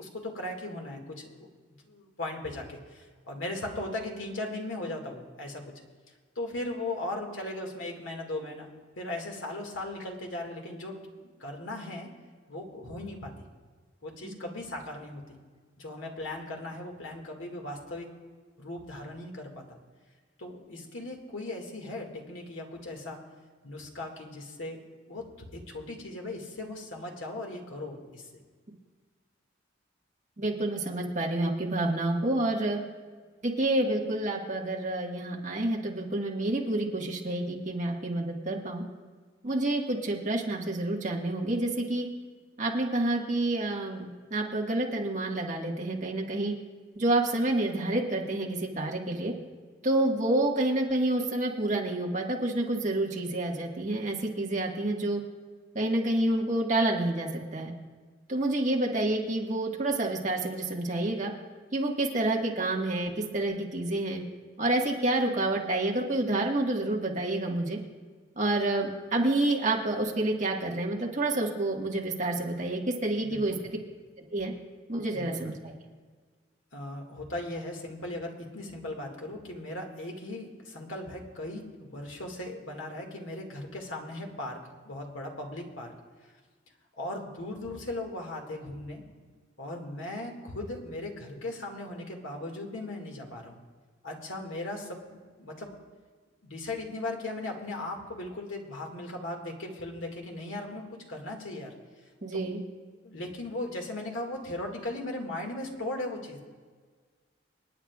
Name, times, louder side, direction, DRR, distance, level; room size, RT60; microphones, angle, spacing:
voice 1, 0.0-1.5 1.9-5.6 6.4-8.7 9.0-11.0 11.4-12.1 12.5-13.3 14.0-15.4 15.8-18.1 18.6-19.6 20.4-23.2 23.6-24.8 25.1-25.2 25.5-28.3 73.2-73.5 75.1-75.6 76.7-85.9 87.0-89.0 89.6-93.6 94.0-95.0 95.4-95.8 96.4-101.7 102.3-102.5 103.0-106.4, left 2 dB, 90° left, 1 dB, 2.0 m, -38 dB
voice 2, 30.4-32.8 33.4-38.8 39.4-42.1 42.6-46.5 46.9-49.3 49.8-55.2 55.7-57.7 58.3-61.3 61.7-64.2 64.6-67.8 68.4-73.5 74.3-74.5 74.9-75.7 102.2-102.6, right 2 dB, 40° right, -1 dB, 1.6 m, -28 dB
27.0 x 10.0 x 2.4 m, 1.5 s
head